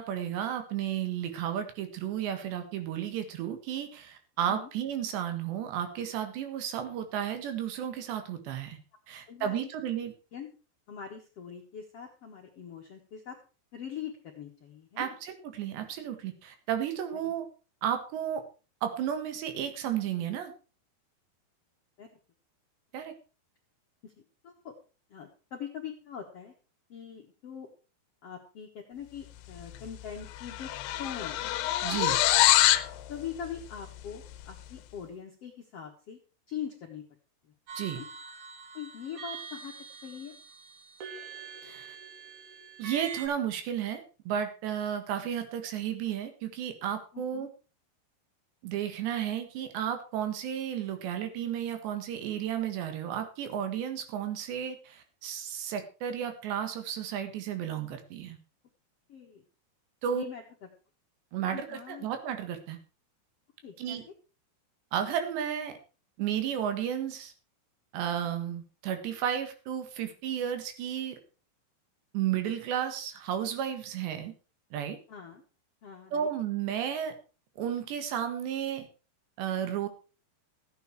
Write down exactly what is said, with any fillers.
पड़ेगा अपने लिखावट के थ्रू या फिर आपकी बोली के थ्रू कि आप भी इंसान हो, आपके साथ भी वो सब होता है जो दूसरों के साथ होता है। तभी तो रिले हमें हमारी स्टोरी के साथ, हमारे इमोशंस के साथ रिलेट करनी चाहिए, है ना? Absolutely, absolutely. तभी तो वो वेरी आपको अपनों में से एक समझेंगे ना। Very good. करेक्ट। जी, तो अ, कभी-कभी क्या होता है कि जो आपकी कहते हैं ना कि अ, कंटेंट की जो टोन है, है ना? जी। कभी-कभी आपको आपकी ऑडियंस के हिसाब से चेंज करनी पड़ती है, जी। है ना? तो ये बात कहाँ तक सही है? ये थोड़ा मुश्किल है बट अ, काफ़ी हद तक सही भी है क्योंकि हुँ, आपको हुँ। देखना है कि आप कौन से लोकेलिटी में या कौन से एरिया में जा रहे हो। आपकी ऑडियंस कौन से सेक्टर या क्लास ऑफ सोसाइटी से बिलॉन्ग करती है। ओके, तो ये मैटर करता है कि मैटर करता है, हाँ, बहुत मैटर करता है ओके कि कैसे? अगर मैं मेरी ऑडियंस अम, thirty five two fifty years की मिडल क्लास हाउसवाइफ्स हैं, राइट? हाँ, हाँ, तो राइट। मैं उनके सामने अ, रो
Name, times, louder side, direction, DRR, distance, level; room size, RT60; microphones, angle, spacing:
voice 1, 0.0-8.8 9.1-10.1 15.0-17.5 17.8-18.4 18.8-20.5 22.9-23.1 31.8-32.2 37.8-38.0 41.6-41.9 42.8-47.5 48.6-58.4 60.0-60.2 61.3-62.8 63.8-64.0 64.9-65.7 66.2-67.3 67.9-71.2 72.1-74.3 74.7-75.0 76.1-77.1 77.6-78.9 79.4-79.9, right 9 dB, 90° right, 8 dB, 4.0 m, -33 dB
voice 2, 9.3-9.7 10.3-10.5 10.9-13.4 13.7-15.1 17.2-17.3 22.0-22.1 24.0-24.1 24.4-24.7 25.1-26.5 26.9-27.7 28.2-30.7 31.0-31.4 31.9-32.0 33.1-36.2 36.5-37.0 38.0-38.1 38.7-39.7 40.0-40.3 47.1-47.5 59.1-59.4 60.1-60.7 61.5-62.1 63.6-64.0 75.1-75.4 75.8-76.3, left 8 dB, 65° left, 1 dB, 1.5 m, -42 dB
sound 1, 29.7-30.0 30.2-32.9, left 15 dB, 80° left, 2.7 m, -24 dB
sound 2, 37.7-43.3, right 5 dB, 65° right, 4.6 m, -44 dB
14.5 x 9.2 x 4.6 m, 0.34 s
omnidirectional pair, 4.8 m